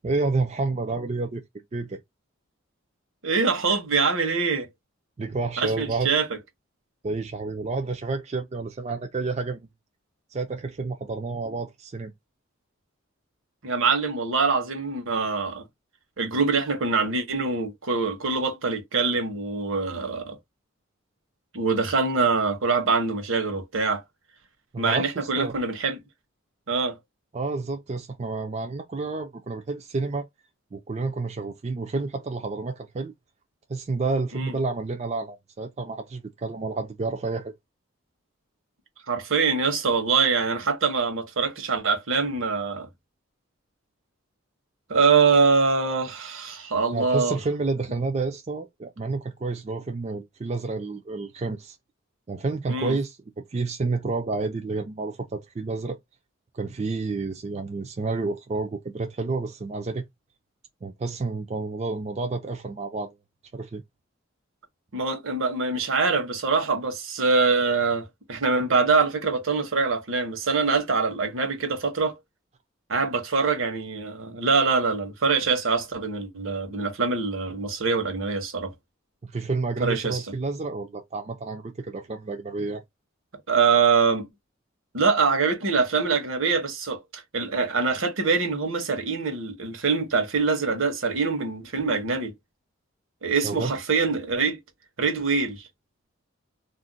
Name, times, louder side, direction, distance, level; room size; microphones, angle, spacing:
voice 1, 0.0-1.4 1.7-2.0 5.2-6.1 7.0-9.7 10.3-12.1 24.7-25.5 27.3-30.3 30.7-33.1 33.7-37.5 46.9-51.8 52.3-56.0 56.5-60.0 60.8-63.1 63.5-63.8 79.2-82.8 93.4-93.7, right 3 dB, 30° right, 0.3 m, -30 dB
voice 2, 3.2-4.7 5.6-6.3 13.6-15.6 16.2-20.4 21.5-24.0 24.8-26.0 26.7-27.0 34.3-34.6 39.1-42.9 44.9-47.4 52.7-53.0 64.9-72.2 72.9-78.7 79.8-80.2 83.5-84.3 84.9-92.3 93.2-94.6 95.0-95.7, right 4 dB, 75° right, 0.9 m, -24 dB
2.5 x 2.1 x 3.8 m
head